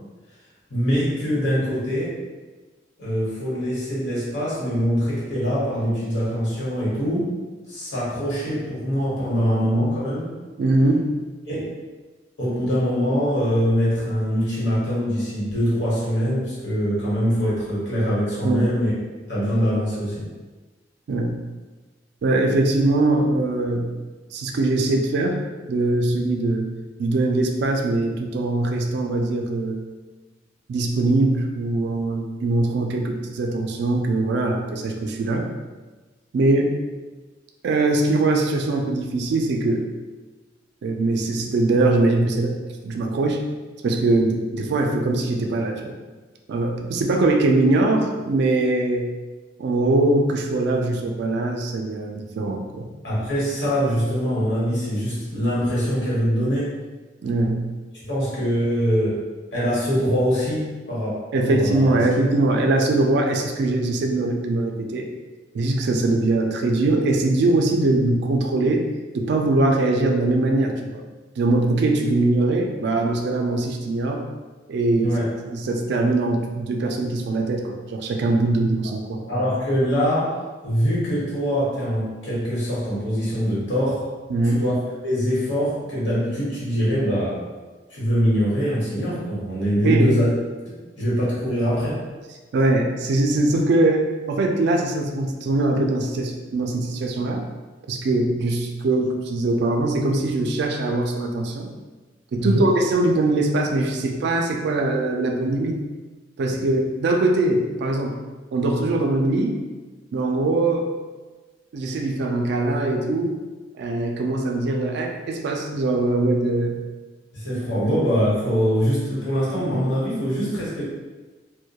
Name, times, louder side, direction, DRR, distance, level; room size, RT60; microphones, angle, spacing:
voice 1, 0.7-2.1 3.0-7.3 7.7-10.3 11.5-11.7 12.4-18.9 19.3-20.3 53.0-56.8 58.0-59.3 59.5-62.0 74.9-75.3 79.3-84.1 84.4-84.7 85.0-87.4 87.9-90.3 90.6-92.0 102.4-102.7 117.3-120.8, equal, 70° left, -7 dB, 1.0 m, -23 dB
voice 2, 10.6-11.1 18.4-18.7 21.1-21.4 22.2-23.9 24.3-25.4 25.7-26.7 27.0-29.9 30.7-35.5 36.3-36.8 37.6-39.8 40.8-42.6 42.8-43.4 43.8-45.9 46.5-49.1 49.6-52.9 57.2-57.7 61.3-65.1 65.5-68.8 69.1-71.0 71.4-74.2 74.7-75.1 75.5-79.2 84.3-84.6 89.8-90.2 92.5-97.4 97.9-101.7 102.3-105.8 106.4-108.2 108.5-109.6 110.1-110.9 111.7-113.4 113.8-116.8, right 2 dB, 60° right, 2 dB, 0.3 m, -22 dB
2.2 x 2.1 x 2.7 m, 1.3 s
head